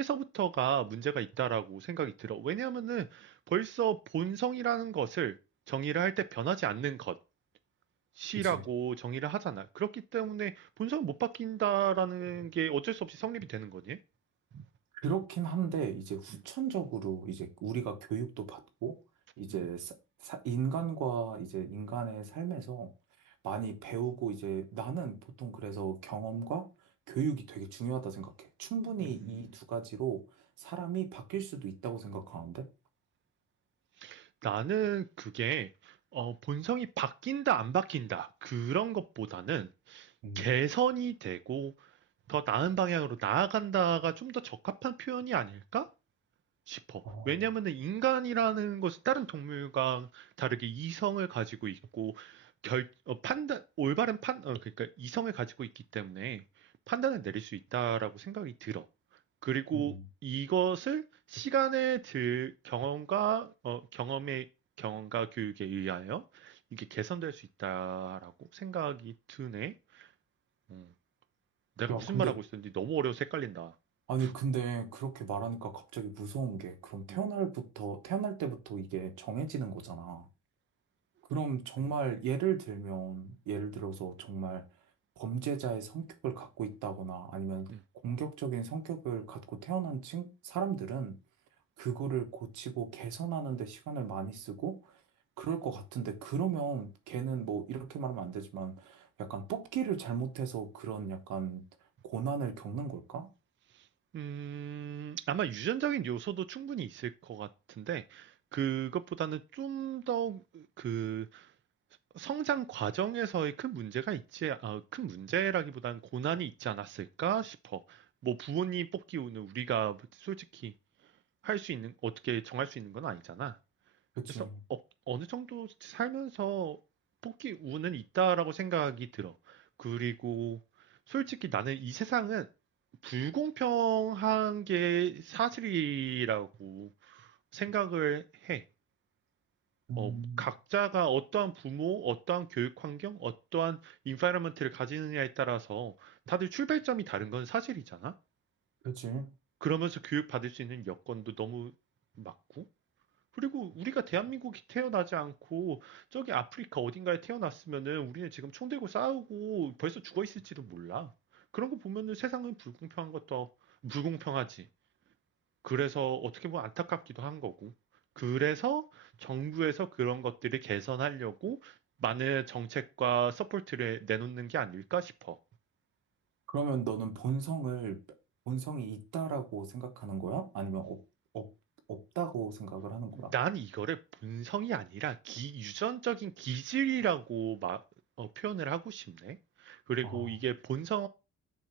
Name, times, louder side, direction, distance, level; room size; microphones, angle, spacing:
voice 1, 0.0-5.3 5.7-7.2 8.2-14.0 14.5-14.6 19.5-19.6 34.0-41.7 42.3-45.9 46.7-56.4 56.9-58.9 59.4-59.9 60.2-61.0 61.3-64.5 64.8-70.1 70.7-70.9 71.8-73.7 74.2-74.3 77.1-77.2 87.7-87.8 104.1-107.5 107.8-111.5 112.1-120.7 121.4-123.6 124.3-124.5 125.1-126.8 127.2-130.6 131.1-132.5 133.0-138.6 140.0-148.1 149.6-151.7 152.2-152.6 153.4-161.1 161.5-163.5 163.8-164.7 165.6-167.7 168.2-171.7 172.0-175.4 183.1-187.8 188.2-191.1, right 9 dB, 40° right, 0.4 m, -33 dB
voice 2, 14.9-19.0 19.4-22.9 23.3-26.7 27.1-30.2 30.6-32.7 40.2-40.4 47.0-47.3 59.7-60.0 71.9-72.4 74.1-80.3 81.3-84.6 85.2-87.7 88.0-91.1 91.8-94.8 95.4-101.6 102.0-103.3 124.2-124.6 139.9-140.5 148.8-149.3 176.5-178.0 178.5-181.0 181.3-181.5 181.9-183.3 190.0-190.3, right 7 dB, 85° right, 1.1 m, -36 dB
7.2 x 2.8 x 5.7 m
cardioid pair, 90°, 30 cm